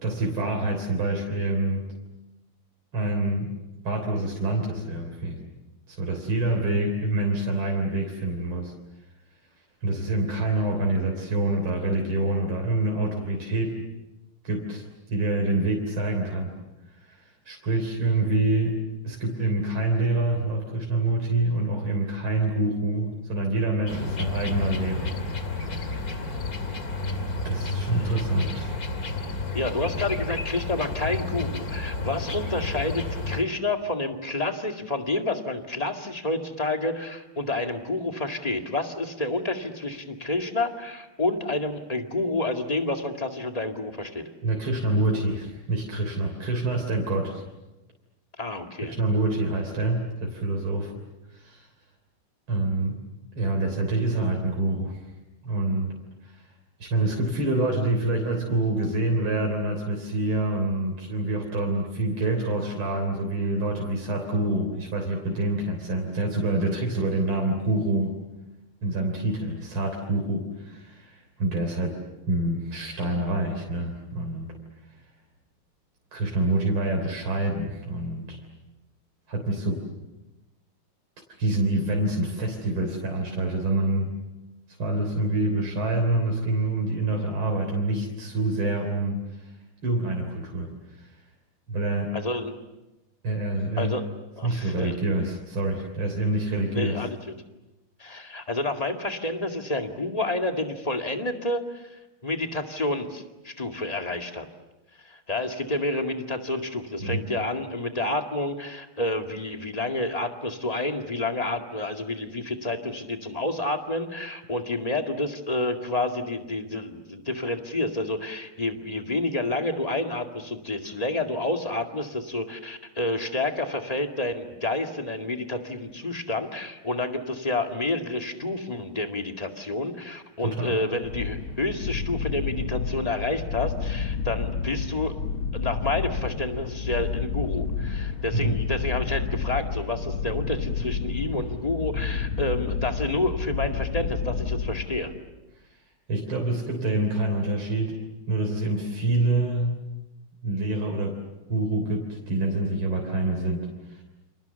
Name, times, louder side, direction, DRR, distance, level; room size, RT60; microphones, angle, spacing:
voice 1, 0.0-1.8 2.9-3.5 3.8-5.4 5.9-8.7 9.8-13.8 14.4-16.5 17.0-18.8 19.0-25.2 25.4-26.3 27.4-28.8 44.4-47.4 48.8-50.9 51.3-51.7 52.5-53.0 53.3-55.0 55.4-55.9 56.2-56.4 56.8-68.2 68.8-72.0 72.3-74.5 76.1-78.4 79.3-79.8 81.4-84.1 84.8-89.5 89.8-90.7 91.0-91.1 91.7-92.1 93.2-93.9 94.4-97.0 107.0-107.2 130.4-130.7 138.3-138.5 146.1-148.0 148.3-149.8 150.4-151.2 151.5-154.0, right 2 dB, 85° right, 1 dB, 4.3 m, -26 dB
sound 1, 23.9-33.4, left 3 dB, 45° left, 2.5 m, -31 dB
voice 2, 29.5-44.3 48.4-48.9 92.1-92.5 93.8-94.1 94.4-94.9 96.7-97.2 98.0-104.5 105.0-135.2 135.5-145.1, left 2 dB, 20° left, 4 dB, 2.1 m, -29 dB
sound 2, 131.0-145.3, left 6 dB, 80° left, 2.2 m, -30 dB
29.5 x 27.5 x 7.1 m, 1.0 s
omnidirectional pair, 2.2 m